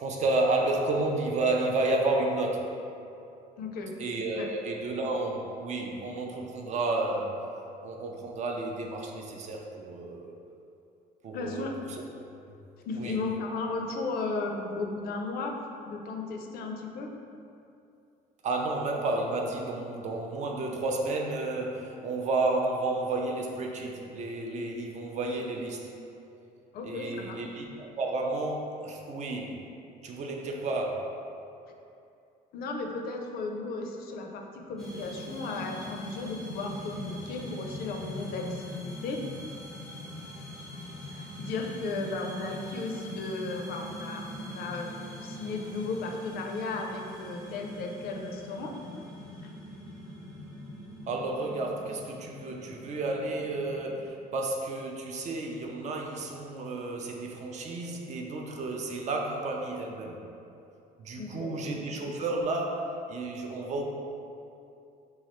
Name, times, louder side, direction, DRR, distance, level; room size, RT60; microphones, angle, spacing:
voice 1, 0.0-2.7 4.0-7.4 7.8-10.3 11.2-11.7 12.9-13.2 18.4-25.9 26.8-29.5 30.0-31.1 51.1-60.2 61.0-63.8, right 2 dB, 45° right, 1 dB, 0.4 m, -31 dB
voice 2, 3.6-3.9 4.3-4.5 11.3-11.7 12.8-15.6 15.8-17.1 26.7-27.4 32.5-39.2 41.0-48.7 49.4-49.5 61.2-61.5, left 3 dB, 65° left, 2 dB, 0.4 m, -35 dB
sound 1, 34.8-54.1, left 1 dB, 5° left, 0.6 m, -42 dB
3.0 x 2.3 x 2.9 m, 2.6 s
cardioid pair, 110°, 17 cm